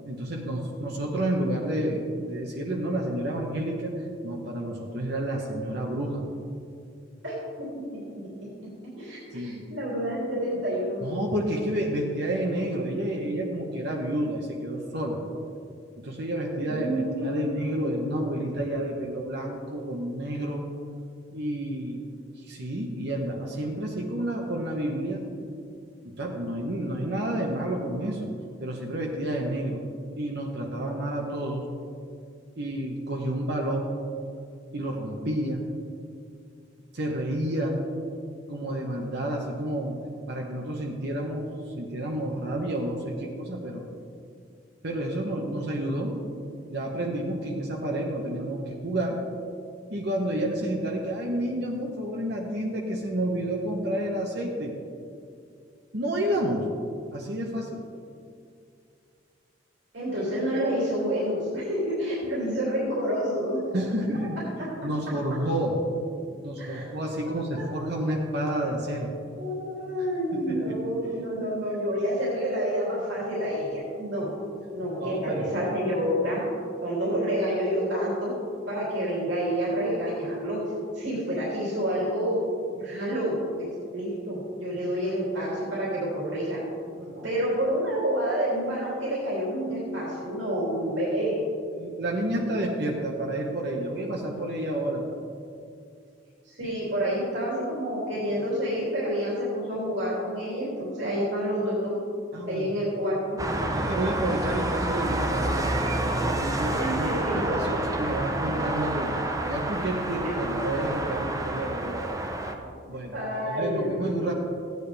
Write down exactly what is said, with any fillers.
Entonces nos- nosotros en lugar de, de decirle, no, la señora evangélica, no, para nosotros era la señora bruja. Sí. No, porque es que ve- vestía de negro, ella, ella como que era viuda y se quedó sola. Entonces ella vestía de, vestía de negro, de una abuelita ya de pelo blanco con negro. Y, y sí, y andaba siempre así con la, con la Biblia. O sea, no hay, no hay nada de malo con eso, pero siempre vestida de negro y nos trataba mal a todos. Y cogió un balón y lo rompía, se reía como de maldad, así como para que nosotros sintiéramos, sintiéramos rabia o no sé qué cosa, pero, pero eso nos, nos ayudó. Ya aprendimos que en esa pared no teníamos que jugar. Y cuando ella necesitara que, ay niños, por favor, en la tienda que se me olvidó comprar el aceite, no íbamos. Así de fácil. Entonces no los hizo buenos, los hizo rencorosos. Nos forjó, nos forjó así como se forja una espada de acero. Ay, no, no, no, no, yo voy a hacerle la vida más fácil a ella. No, no, y No, esta pero pesar de llora, cuando lo regaño yo tanto para que venga ella a regañarlo. Si fuera que hizo algo malo, pues listo, yo le doy el espacio para que lo corrija. Pero por una bobada de un balón que le cayó en un espacio, no, bebé. la niña está despierta para ir por ella. Voy a pasar por ella ahora. Sí, por ahí estaba así como queriéndose ir, pero ella se puso a jugar con ella, entonces ahí están los dos, Ah, ahí bueno. en el cuarto. Es que voy a aprovechar entonces lo que tú estás haciendo tu meditación y me vas contando de cuánto tiempo llevas. Bueno, Ay, nos vemos en un rato.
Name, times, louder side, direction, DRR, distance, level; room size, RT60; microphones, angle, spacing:
voice 1, 0.0-6.2 9.3-9.6 11.0-15.2 16.0-20.6 21.3-22.0 22.4-25.2 26.0-28.3 28.6-29.8 30.1-31.6 32.6-33.9 34.7-35.6 36.9-37.8 38.5-40.0 40.3-41.5 41.8-43.8 44.8-46.1 46.6-49.2 49.9-54.7 55.9-56.6 57.1-57.8 63.7-64.4 64.8-65.8 66.3-69.1 70.3-70.8 74.4-74.5 75.0-75.5 87.0-87.3 91.7-95.0 102.3-102.7 103.7-109.2 109.4-112.2 112.9-113.2 113.4-114.3, right 1 dB, 60° right, -1 dB, 1.2 m, -30 dB
voice 2, 7.2-8.5 9.0-11.2 16.7-18.1 59.9-63.6 64.6-65.4 66.6-66.9 67.3-67.6 69.4-74.3 74.7-76.4 76.8-78.3 78.7-80.6 80.9-82.4 82.8-83.7 83.9-86.6 87.2-91.4 96.4-102.0 102.5-103.4 106.8-107.4 110.2-110.3 113.1-114.3, equal, 75° right, -6 dB, 2.9 m, -29 dB
sound 1, 103.4-112.5, right 1 dB, 20° right, 0.8 m, -29 dB
15.0 x 9.3 x 3.4 m, 2.4 s
head